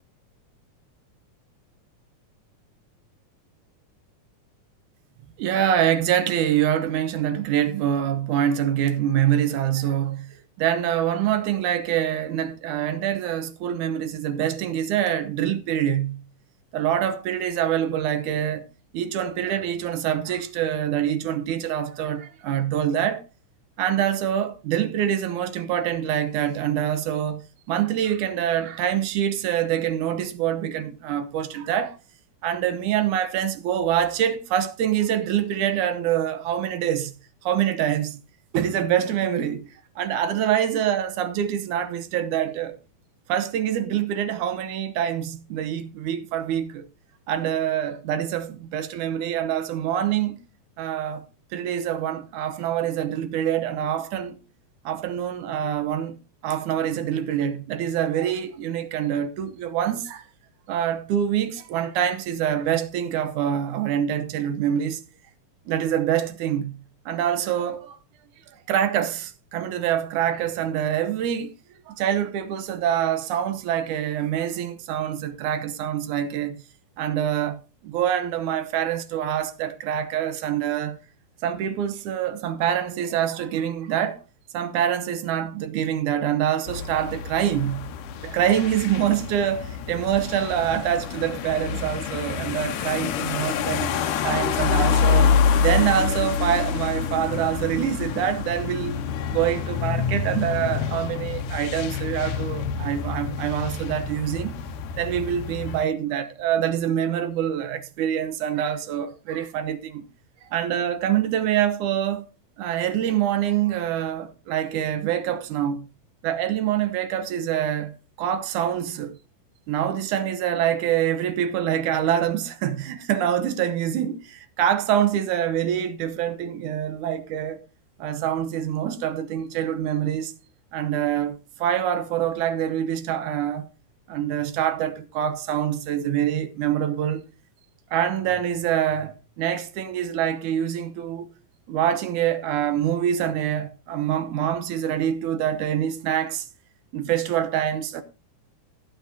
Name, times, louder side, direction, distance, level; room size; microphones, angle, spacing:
voice 1, 5.4-16.2 16.7-18.6 18.9-23.2 23.8-32.0 32.4-37.1 37.4-38.2 38.5-42.8 43.3-46.9 47.3-50.4 50.8-51.3 51.5-54.4 54.9-56.2 56.4-60.2 60.7-65.0 65.7-66.8 67.1-68.0 68.7-71.5 71.9-76.6 77.0-81.0 81.4-84.2 84.5-87.9 88.2-93.9 94.2-95.3 95.6-99.0 99.3-104.6 105.0-110.1 110.5-112.2 112.6-115.9 116.2-119.2 119.7-127.6 128.0-130.3 130.7-133.7 134.1-137.2 137.9-141.3 141.7-146.5 146.9-148.0, right 10 dB, 75° right, 2.3 m, -25 dB
sound 1, 86.7-105.8, left 6 dB, 85° left, 2.4 m, -27 dB
16.5 x 8.4 x 2.7 m
omnidirectional pair, 3.6 m